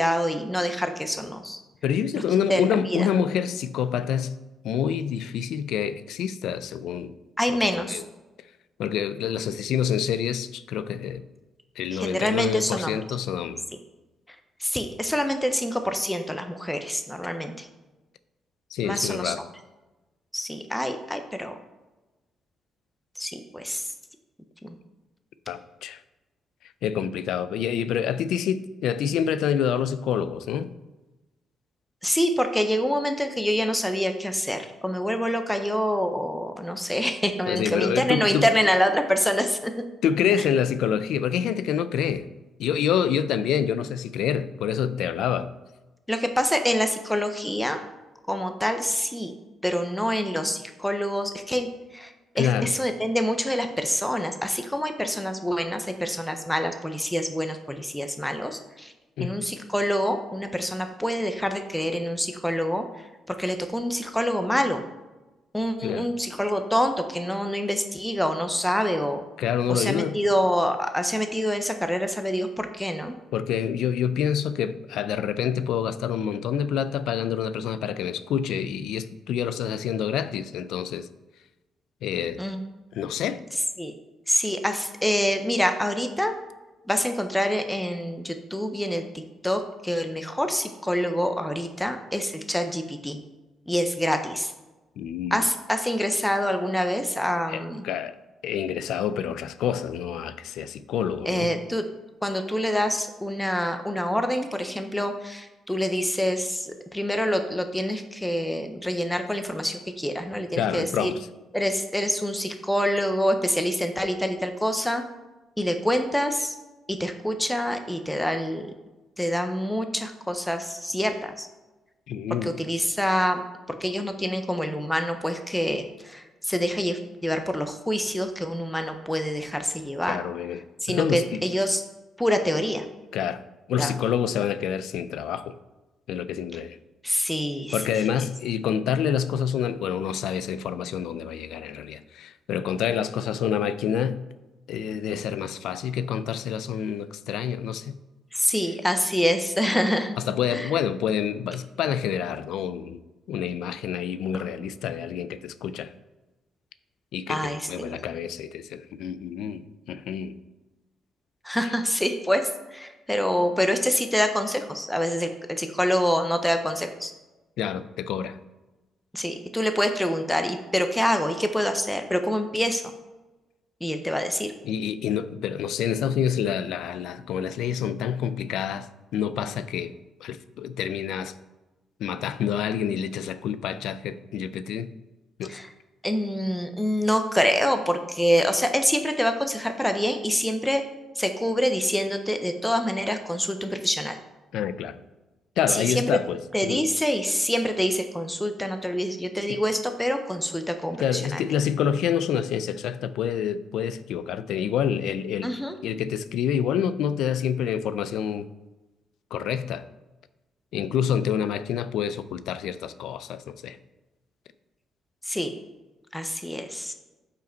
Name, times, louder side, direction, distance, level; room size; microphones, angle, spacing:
voice 1, 0.0-1.6 2.1-2.2 2.5-3.1 7.4-8.0 11.9-13.0 14.6-17.7 18.8-19.3 20.3-21.6 23.2-23.9 24.6-24.7 32.0-39.7 40.3-40.5 46.1-47.8 48.3-49.3 49.6-58.9 59.2-62.8 63.3-64.8 65.5-69.2 69.7-73.2 82.4-82.6 83.8-83.9 84.3-86.3 86.9-93.2 93.7-94.5 95.3-97.8 101.3-101.8 102.2-111.1 111.5-115.0 115.6-116.5 116.9-118.7 119.2-121.5 122.4-123.4 123.8-130.2 130.8-131.8 132.2-132.9 133.8-133.9 137.0-137.8 148.3-150.2 150.5-150.7 154.3-154.4 157.3-157.9 161.4-167.1 169.1-172.8 173.8-174.5 185.5-185.7 186.0-190.8 191.2-194.2 195.7-196.0 196.5-201.4 205.4-205.8 215.2-215.5 216.1-216.9, equal, 5° left, 0.6 m, -26 dB
voice 2, 1.8-4.4 4.6-7.1 7.5-8.0 8.8-11.2 11.8-13.6 18.7-19.4 25.5-26.0 26.8-30.7 37.5-38.5 40.0-42.3 42.6-45.5 52.4-52.7 59.2-59.3 65.8-66.1 69.4-70.2 73.3-81.1 82.0-82.4 82.9-83.4 95.0-95.4 97.5-98.1 98.4-101.5 110.6-111.2 122.1-122.5 130.1-131.2 133.1-133.4 133.7-135.5 136.1-136.8 137.7-144.2 144.7-147.9 150.3-153.0 153.3-155.9 157.1-160.4 167.6-168.4 174.7-179.9 180.2-181.3 182.0-184.9 185.4-185.6 194.5-195.0 195.6-196.9 199.5-199.6 201.0-205.5 205.8-208.4 209.3-209.8 210.7-213.8, left 8 dB, 80° left, 0.3 m, -27 dB
5.5 x 5.1 x 4.4 m
cardioid pair, 90°, 0 cm